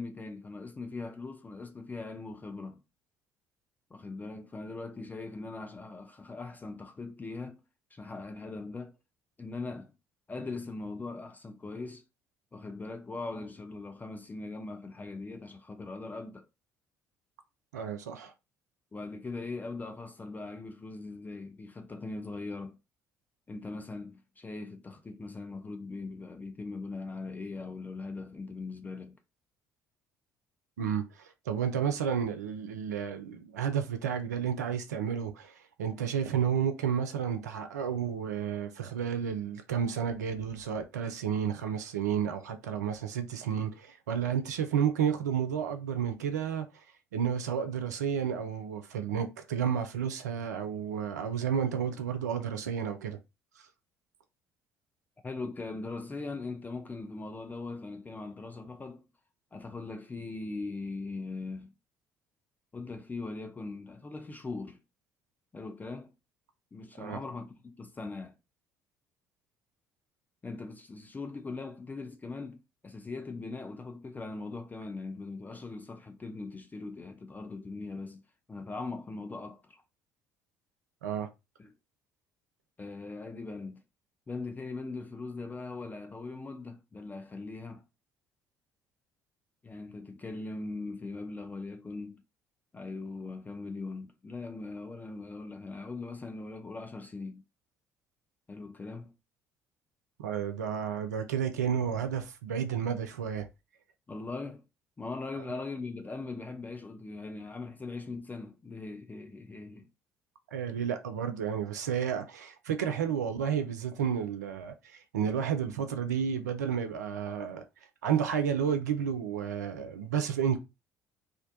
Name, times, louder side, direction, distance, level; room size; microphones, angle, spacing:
voice 1, 0.0-2.8 3.9-7.6 7.9-9.0 9.4-9.9 10.3-12.0 12.5-16.5 18.9-22.8 23.5-29.2 43.6-43.7 55.2-59.0 59.5-61.7 62.7-64.8 65.5-66.1 66.7-68.4 70.4-78.2 78.5-79.8 81.6-81.7 82.8-83.8 84.3-87.8 89.6-92.2 92.7-97.4 98.5-99.1 104.1-104.6 105.0-109.9, left 3 dB, 20° left, 0.4 m, -40 dB
voice 2, 17.7-18.3 30.8-35.5 35.8-46.7 47.1-53.2 67.0-67.2 81.0-81.3 100.2-103.5 110.5-117.6 118.0-120.6, right 8 dB, 75° right, 0.4 m, -31 dB
2.4 x 2.2 x 2.5 m
figure-of-eight pair, 50°, 9 cm